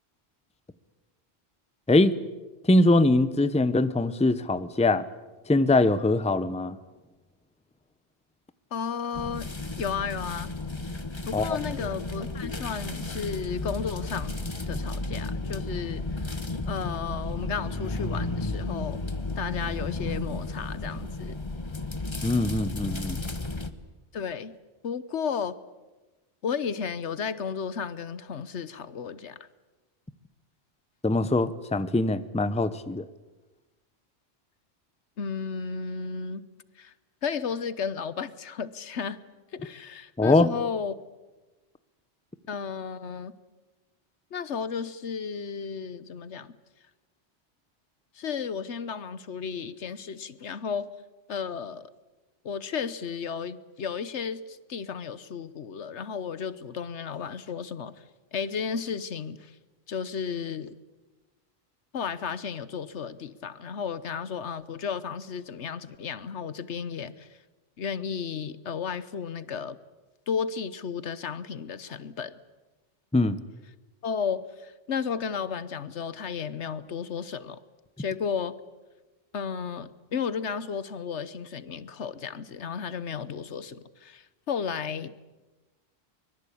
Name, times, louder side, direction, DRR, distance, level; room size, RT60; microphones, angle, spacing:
voice 1, 2.7-5.1 5.5-6.8 11.3-11.6 22.2-23.2 31.0-33.1 40.2-40.5 73.1-73.4, left 2 dB, 5° left, 14 dB, 0.7 m, -22 dB
voice 2, 8.7-9.5 9.8-10.5 11.3-14.3 14.7-16.3 16.7-19.0 19.4-21.4 24.1-24.5 24.8-25.6 26.4-29.5 35.2-36.5 36.8-36.9 37.2-39.2 39.5-41.0 42.5-43.3 44.3-46.5 48.1-50.9 51.3-51.9 52.4-58.0 58.3-59.5 59.9-60.7 61.9-67.3 67.8-69.8 70.3-72.4 74.0-77.6 78.0-78.5 79.3-85.1, left 6 dB, 75° left, 16 dB, 1.3 m, -33 dB
sound 1, 9.1-23.7, left 2 dB, 25° left, 1.2 m, -33 dB
24.0 x 22.0 x 8.6 m, 1.2 s
omnidirectional pair, 1.2 m